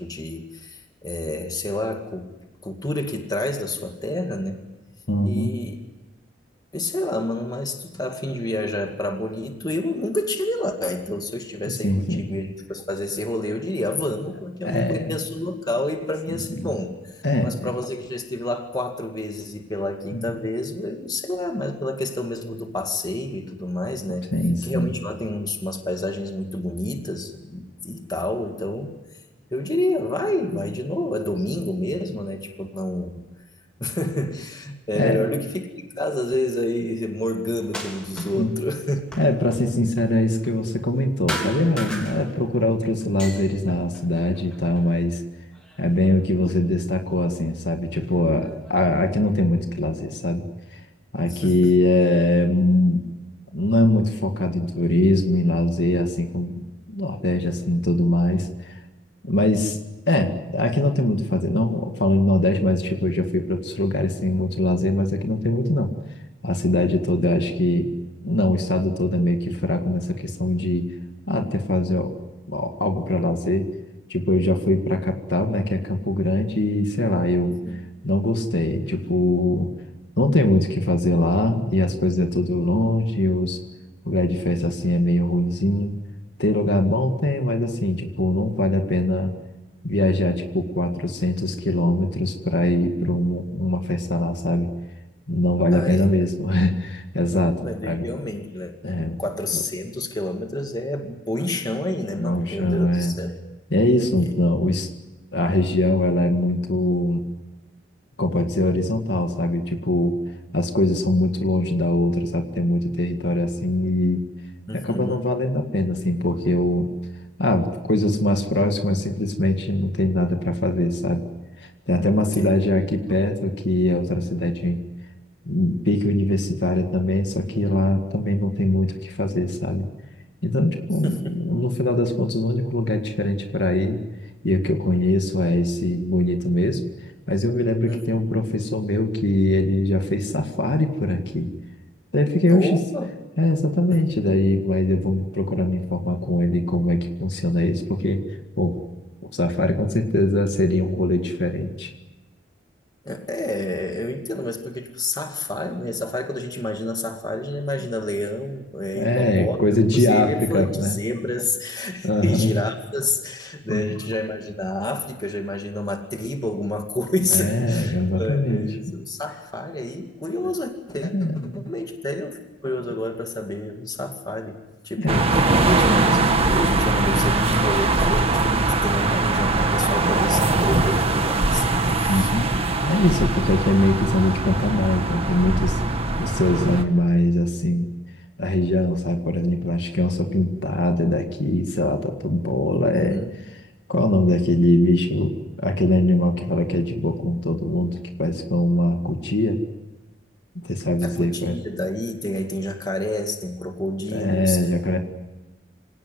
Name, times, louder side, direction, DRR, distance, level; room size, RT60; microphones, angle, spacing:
voice 1, 0.0-2.3 2.6-4.6 5.2-5.8 6.7-24.3 24.6-29.0 29.5-33.2 33.8-39.0 51.2-51.7 77.7-77.8 95.7-96.5 97.3-103.3 104.2-104.4 114.7-115.3 122.1-122.5 131.0-131.4 137.9-138.3 142.5-143.1 153.0-159.6 159.9-171.1 171.5-174.6 174.8-182.3 192.9-193.3 201.0-204.6, left 1 dB, 20° left, 5 dB, 2.2 m, -29 dB
voice 2, 5.1-5.5 11.8-12.2 14.6-15.2 17.2-17.7 20.1-20.4 24.3-24.9 35.0-35.2 38.4-38.5 39.2-45.2 45.8-50.5 51.1-53.1 53.5-58.7 59.2-59.8 60.1-65.9 66.4-67.9 68.2-70.9 71.3-72.1 72.5-73.7 74.1-77.6 78.0-79.7 80.2-83.6 84.1-86.0 86.4-89.3 89.8-94.7 95.3-98.1 98.8-99.2 99.5-99.6 102.2-103.1 103.7-104.9 105.3-107.2 108.2-110.2 110.5-114.3 114.7-116.9 117.4-121.2 121.9-124.8 125.5-129.8 130.4-134.0 134.4-136.8 137.3-141.5 142.1-142.8 143.4-148.2 148.6-148.8 149.3-151.9 158.9-160.9 162.0-162.5 163.7-163.9 167.3-168.7 171.0-171.6 175.0-175.3 181.8-182.5 182.8-185.8 186.2-187.9 188.4-193.2 193.9-195.3 195.6-199.6 200.6-201.6 204.1-205.0, left 1 dB, 65° left, 6 dB, 2.0 m, -22 dB
sound 1, 37.6-38.5 38.8-41.0 41.3-42.7 43.0-44.9 45.5-46.4 47.4-47.5 48.1-49.1, equal, 5° left, 3.9 m, -36 dB
sound 2, 175.1-186.8, right 2 dB, 35° right, 1.7 m, -21 dB
26.5 x 18.0 x 9.7 m, 1.1 s
head